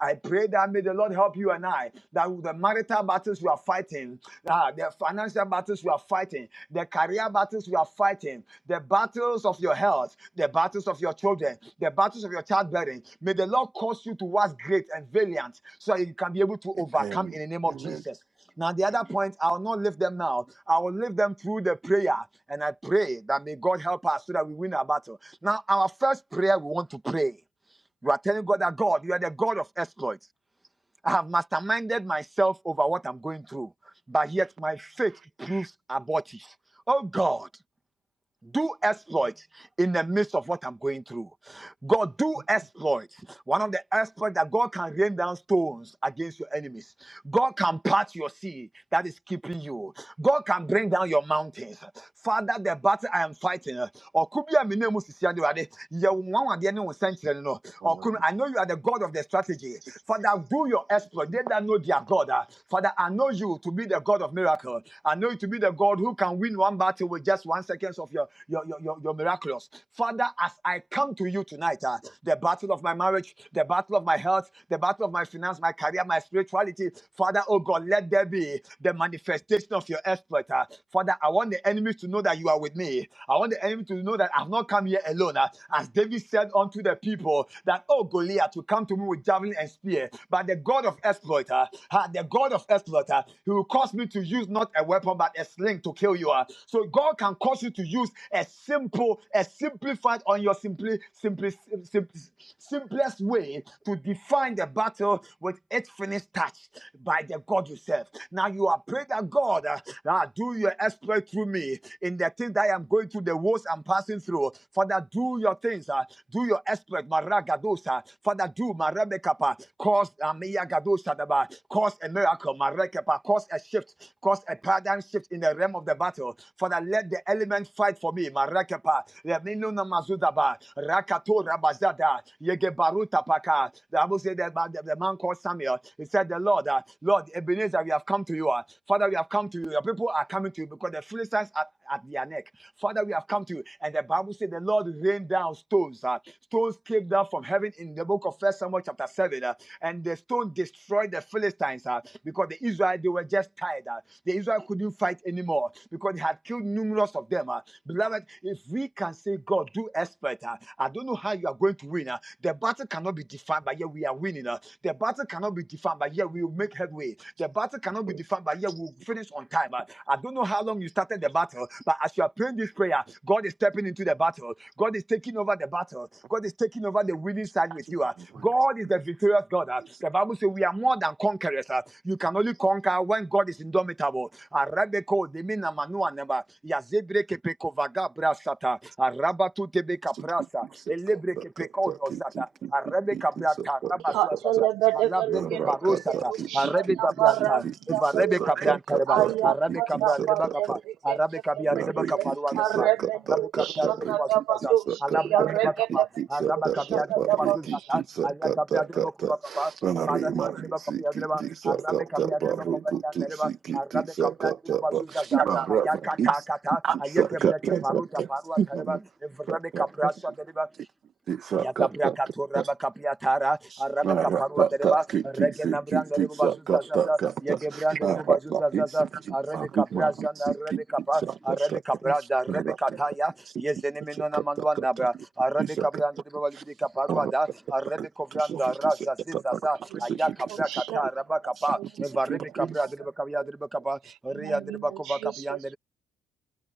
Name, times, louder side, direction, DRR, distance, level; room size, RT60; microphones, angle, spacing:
voice 1, 0.0-1.9 2.2-4.1 4.5-6.4 6.7-8.3 8.7-10.1 10.4-10.7 11.0-11.5 11.8-12.9 13.2-15.5 15.9-17.9 18.6-20.4 20.7-22.2 22.5-25.0 25.4-27.3 28.1-30.1 31.1-32.5 32.8-33.0 33.2-33.7 34.1-35.1 35.5-35.6 35.9-36.2 36.9-37.4 38.5-39.3 39.8-40.6 40.8-41.2 41.9-43.0 43.5-45.7 46.2-46.7 47.3-48.3 48.9-49.0 49.4-49.9 50.2-51.5 52.3-53.9 54.1-55.6 55.9-57.6 57.8-59.7 60.1-62.4 62.7-64.8 65.1-68.2 68.5-69.6 70.0-72.0 72.3-73.2 73.6-74.4 74.8-76.9 77.2-78.6 78.8-80.6 80.9-83.0 83.3-90.1 90.3-91.7 91.9-93.2 93.5-96.4 96.7-98.1 98.3-101.0 101.2-101.5 101.9-102.0 102.7-103.6 103.9-105.2 105.4-106.5 107.1-108.0 108.3-109.8 110.1-111.8 112.0-114.5 114.8-116.0 116.3-118.0 118.4-119.5 119.8-121.0 121.3-121.4 121.7-123.4 124.2-124.4 124.6-125.0 125.3-125.7 126.0-126.3 126.6-133.7 133.9-135.8 136.1-138.6 138.9-140.5 141.1-141.6 142.1-142.4 142.8-143.6 144.1-144.2 144.5-146.2 146.5-147.7 148.0-148.8 149.2-149.5 149.8-150.5 150.9-152.0 152.4-154.0 154.3-155.7 156.0-157.1 157.3-157.6 157.9-158.2 158.4-162.2 162.4-163.2 163.5-164.6 164.8-166.7 166.9-167.1 167.6-168.1 168.5-169.2 169.5-173.0 173.3-174.5 174.8-176.1 176.3-178.1 178.4-179.8 180.1-181.8 182.1-183.4 183.7-184.3 184.5-191.3 191.8-192.1 192.4-192.5 192.7-193.8 194.0-194.3 195.1-195.4 195.7-196.0 196.2-197.6 198.0-199.2 199.4-200.8 201.0-201.8 202.1-202.9 203.8-203.9 204.2-204.3 204.6-204.7 205.0-206.0 206.3-207.1 207.4-207.6 207.9-208.8 209.6-209.7 210.1-210.2 211.0-211.4 211.7-211.9 212.2-212.4 213.0-213.1 213.4-213.5 213.7-213.8 214.4-214.5 214.8-215.4 215.8-217.2 217.5-217.6 217.8-218.1 218.3-218.6 218.9-219.0 219.5-219.6 220.0-220.1 220.6-220.7 221.6-221.7 222.0-222.1 222.4-222.6 223.0-224.0 224.4-224.7 224.9-225.0 225.4-226.0 226.4-227.2 227.4-228.0 228.3-229.1 229.3-230.7 231.1-231.2 231.5-231.7 232.0-233.3 233.6-233.9 234.2-235.6 236.0-236.5 237.0-238.0 238.4-239.1 239.4-240.3 240.6-240.7 241.0-241.8 242.2-242.3 242.6-242.9 243.3-243.4 243.9-244.0 244.4-244.6 245.1-245.6, right 2 dB, 15° right, 1.9 m, -26 dB
voice 2, 16.9-17.3 17.7-18.0 57.8-58.0 59.8-60.0 168.1-168.2 190.1-190.2 190.7-190.9 191.4-192.7 193.1-194.6 195.3-197.0 197.3-197.4 197.6-200.8 201.7-204.2 204.9-216.5 216.8-218.3 218.6-219.0 219.5-220.1 221.3-222.2 222.5-222.7 223.7-230.8 231.1-233.0 233.5-233.6 234.1-235.1 235.6-236.0 236.5-236.6 237.1-237.3 237.9-239.6 239.9-240.7 241.6-242.8, right 8 dB, 50° right, 1.4 m, -30 dB
voice 3, 194.1-195.6 196.1-197.6 197.9-198.4 199.1-200.7 201.1-201.2 201.6-201.8 202.1-202.3 202.5-204.9 205.3-206.1 206.9-207.6 240.5-241.1 241.8-241.9 244.4-245.7, right 15 dB, 85° right, 0.8 m, -27 dB
open air
cardioid pair, 115°, 0 cm